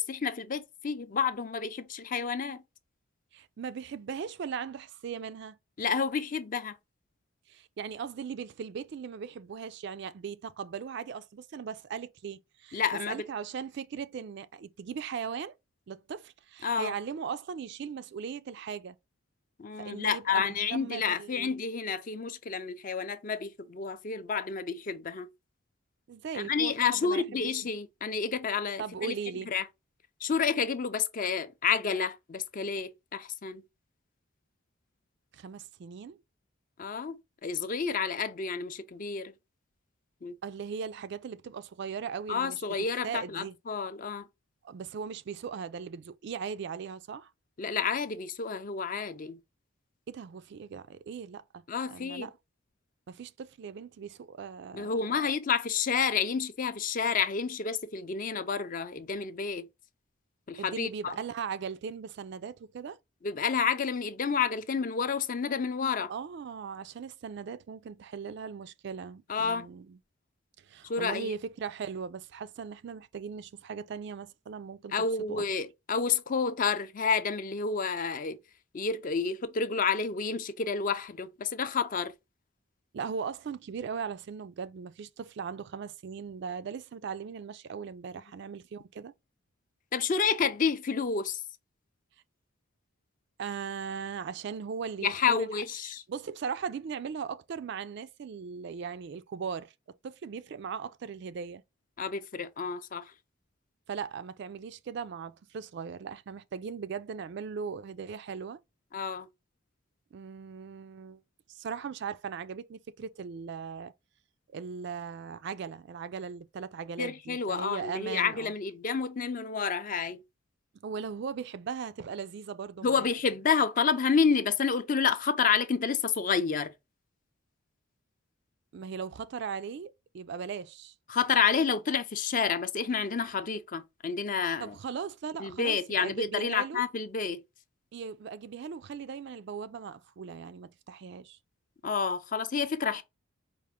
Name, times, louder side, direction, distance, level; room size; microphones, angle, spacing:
voice 1, 0.0-2.6 5.8-6.7 12.7-13.2 16.6-16.9 19.6-25.3 26.3-29.1 29.5-29.6 30.2-33.6 36.8-39.3 40.2-40.3 42.3-44.2 47.6-49.4 51.7-52.3 54.7-59.7 60.5-61.1 63.2-66.1 69.3-69.7 70.9-71.3 74.9-78.4 78.7-82.1 89.9-91.4 95.0-96.0 102.0-103.1 108.9-109.3 117.0-120.2 122.8-126.7 131.1-134.7 135.4-137.4 141.8-143.0, left 6 dB, 40° left, 0.4 m, -29 dB
voice 2, 3.3-5.6 7.5-15.5 15.9-19.0 19.8-21.5 26.1-27.6 28.8-29.5 35.3-36.2 40.4-42.6 43.0-43.6 44.6-47.3 50.1-51.6 51.9-52.3 53.1-55.2 60.6-63.0 66.1-70.0 70.6-74.9 75.3-75.5 82.9-89.1 93.4-95.5 95.8-99.7 100.0-101.6 103.9-108.6 110.1-111.2 111.5-113.9 114.5-118.5 120.8-123.1 128.7-130.9 134.6-136.8 137.9-141.4, right 6 dB, 55° right, 0.3 m, -38 dB
4.7 x 2.4 x 3.5 m
head